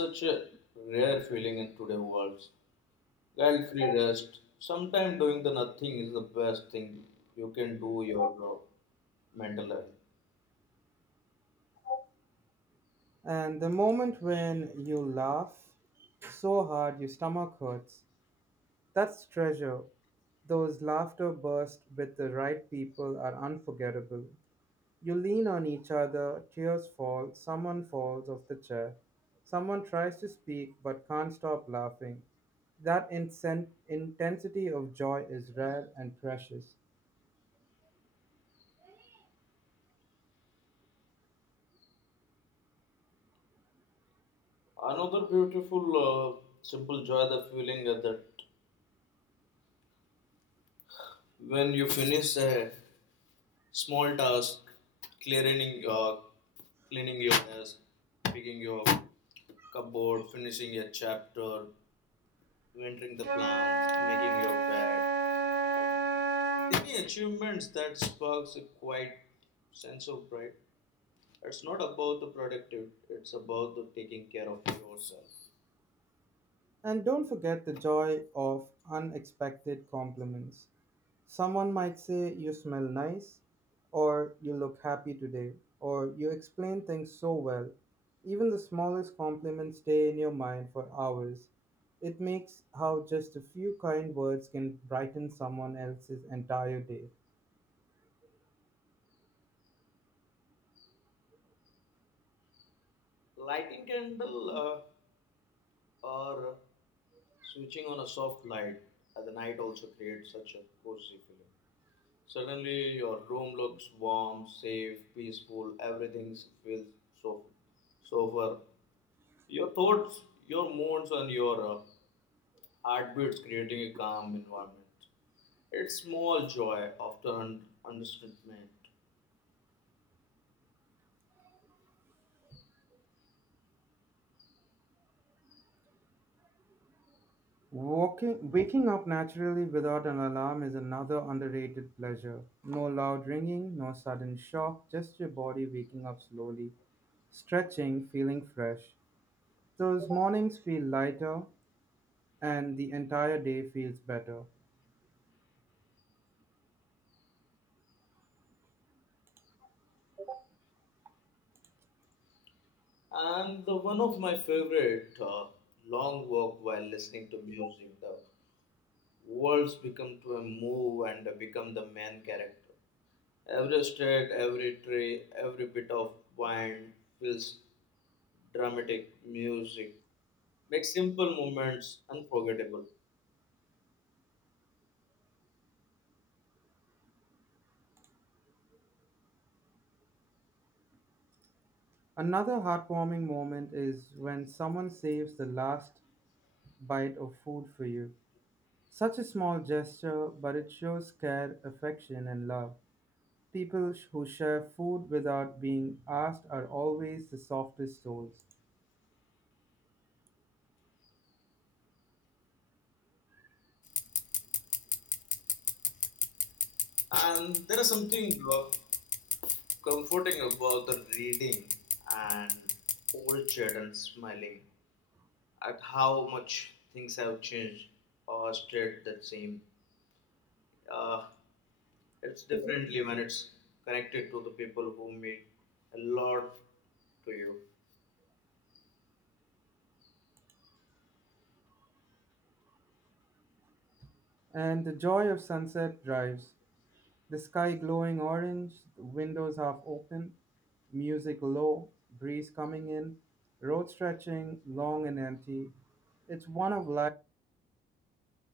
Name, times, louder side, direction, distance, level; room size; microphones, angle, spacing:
voice 1, 0.0-2.5 3.4-7.0 7.4-8.6 9.3-9.9 11.8-12.0 44.8-48.2 50.9-52.8 53.7-54.6 55.2-56.3 56.9-57.8 58.3-59.0 59.7-61.7 62.7-65.1 65.8-65.9 66.7-69.2 69.7-70.5 71.4-75.4 103.4-104.8 106.0-106.6 107.4-108.8 109.2-111.2 112.3-116.9 117.2-117.4 118.1-118.6 119.5-121.9 122.8-124.8 125.7-128.6 163.1-165.5 165.8-168.2 169.2-172.5 173.5-176.9 177.2-177.6 178.5-179.9 180.7-182.8 217.1-218.8 219.4-221.7 222.1-222.7 223.1-224.6 225.6-227.9 228.3-229.6 230.9-231.3 232.2-233.6 233.9-235.4 235.9-236.6 237.3-237.6, left 6 dB, 80° left, 0.7 m, -33 dB
voice 2, 13.2-15.6 16.2-18.0 18.9-19.9 20.5-24.4 25.0-28.9 29.5-32.2 32.8-36.7 38.9-39.0 59.6-59.7 76.8-80.6 81.3-83.4 83.9-87.7 88.2-91.4 92.0-97.1 104.5-104.6 137.7-146.7 147.3-148.9 149.8-151.5 152.4-154.4 160.2-160.4 192.2-195.9 196.8-198.1 198.9-202.7 203.5-208.3 232.7-232.8 244.5-246.5 247.3-250.3 250.9-251.9 252.2-253.1 253.6-255.7 256.3-257.1, right 3 dB, 10° right, 0.3 m, -34 dB
Wind instrument woodwind instrument, 63.2-66.8, right 3 dB, 60° right, 0.8 m, -30 dB
sound 1, 214.0-223.7, left 7 dB, 40° left, 0.5 m, -29 dB
2.7 x 2.6 x 3.0 m
cardioid pair, 90°, 20 cm